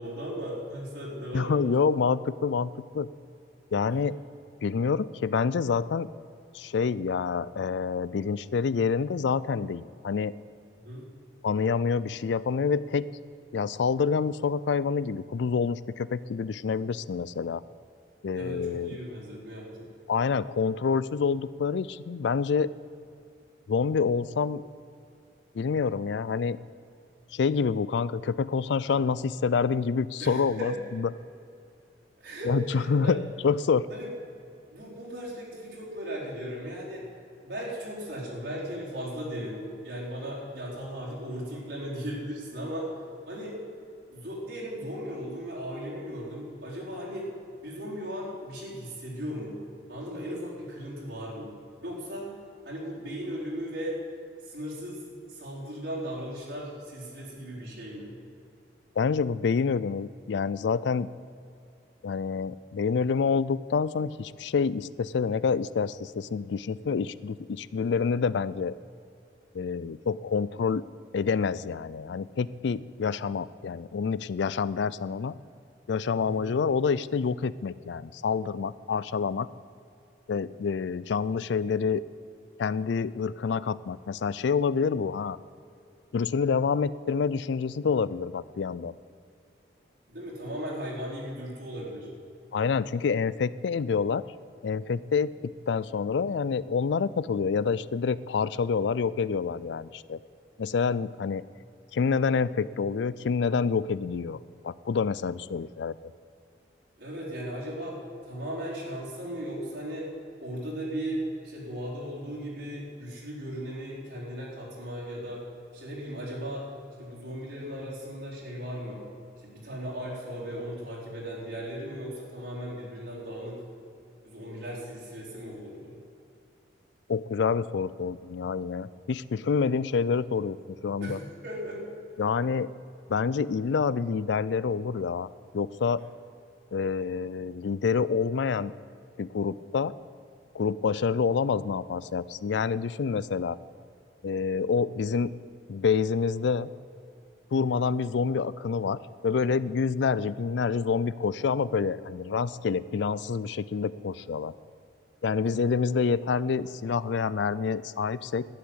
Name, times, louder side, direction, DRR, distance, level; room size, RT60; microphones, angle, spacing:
voice 1, 0.0-1.5 3.9-4.0 10.8-11.0 18.3-19.9 30.2-30.7 32.2-33.1 33.9-34.1 34.7-37.0 37.4-42.9 43.3-43.6 44.1-47.3 47.6-49.6 49.9-51.5 51.8-52.3 52.6-54.0 54.5-55.0 55.3-58.1 76.2-76.6 90.1-92.1 107.0-108.0 108.2-110.1 110.4-115.4 115.7-116.7 117.0-119.0 119.4-123.6 124.2-126.0 131.0-131.8 147.5-147.8 155.4-155.7, equal, 70° right, -5 dB, 4.3 m, -37 dB
voice 2, 1.3-3.1 3.7-4.1 4.6-6.1 6.5-10.3 11.4-13.1 13.5-17.6 18.2-19.0 20.1-22.7 23.7-24.6 25.5-26.6 27.3-31.1 32.5-33.2 33.4-33.9 59.0-61.1 62.0-68.7 69.5-70.8 71.1-75.4 75.9-79.5 80.3-82.0 82.6-85.4 86.1-88.9 92.5-94.2 94.6-100.2 100.6-101.4 101.9-104.4 104.6-106.0 127.1-130.6 130.8-131.2 132.2-132.7 133.1-135.3 135.5-136.0 136.7-138.7 139.2-139.9 140.5-143.6 144.2-145.3 145.7-146.7 147.5-149.0 149.2-154.5 155.2-158.4, left 5 dB, 75° left, 18 dB, 0.4 m, -27 dB
12.0 x 10.5 x 8.0 m, 2.5 s
head